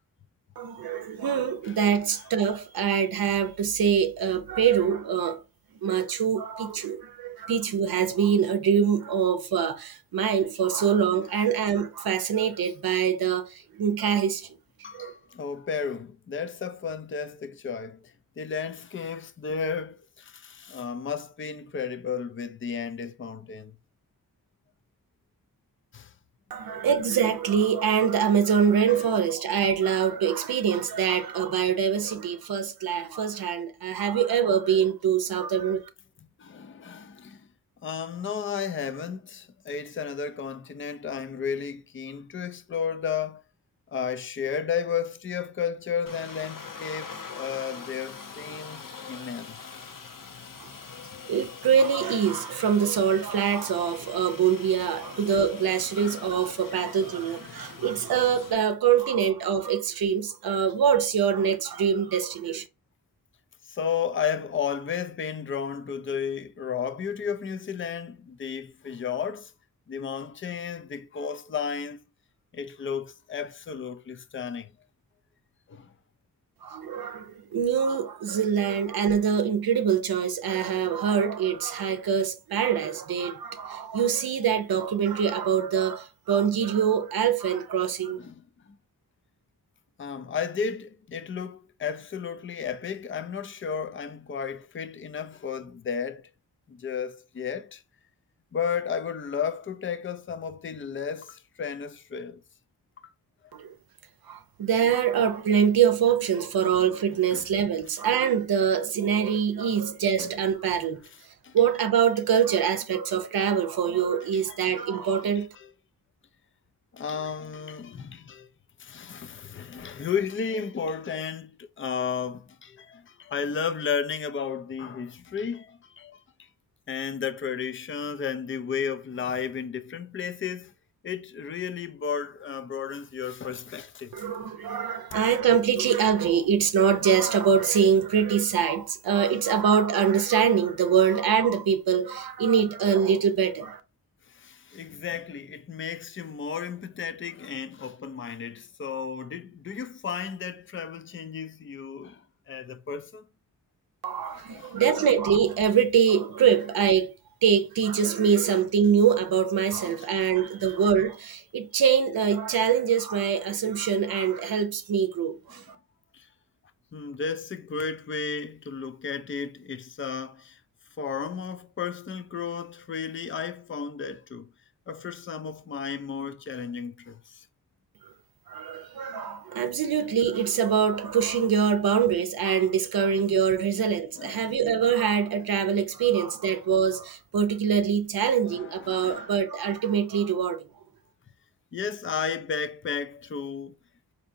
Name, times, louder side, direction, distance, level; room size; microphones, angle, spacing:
voice 1, 0.6-5.4 5.8-14.5 14.9-15.1 26.5-35.8 50.6-50.7 51.2-62.7 76.6-88.2 103.5-103.7 104.3-111.0 111.5-115.5 134.1-143.8 154.0-157.1 157.4-165.6 178.5-190.7, right 8 dB, 75° right, 0.6 m, -24 dB
voice 2, 14.8-23.8 25.9-26.1 28.9-29.2 36.4-37.5 37.8-43.4 43.9-49.6 56.0-56.2 56.7-56.9 63.6-69.5 69.9-72.0 72.5-74.7 75.7-75.9 88.2-88.8 90.0-96.3 96.7-97.8 98.5-102.4 107.3-107.5 110.2-110.3 111.4-111.6 114.3-115.7 116.9-118.5 118.8-126.5 126.9-130.7 131.0-134.2 144.3-153.2 154.3-155.1 159.8-159.9 165.6-165.7 166.1-166.3 166.9-170.6 171.0-174.5 174.9-177.5 179.9-180.1 183.9-184.5 188.2-189.3 191.7-193.7, left 6 dB, 35° left, 0.4 m, -33 dB
Aircraft, 46.1-58.5, left 5 dB, 60° left, 0.8 m, -43 dB
4.5 x 2.7 x 2.6 m
wide cardioid pair, 160°, 36 cm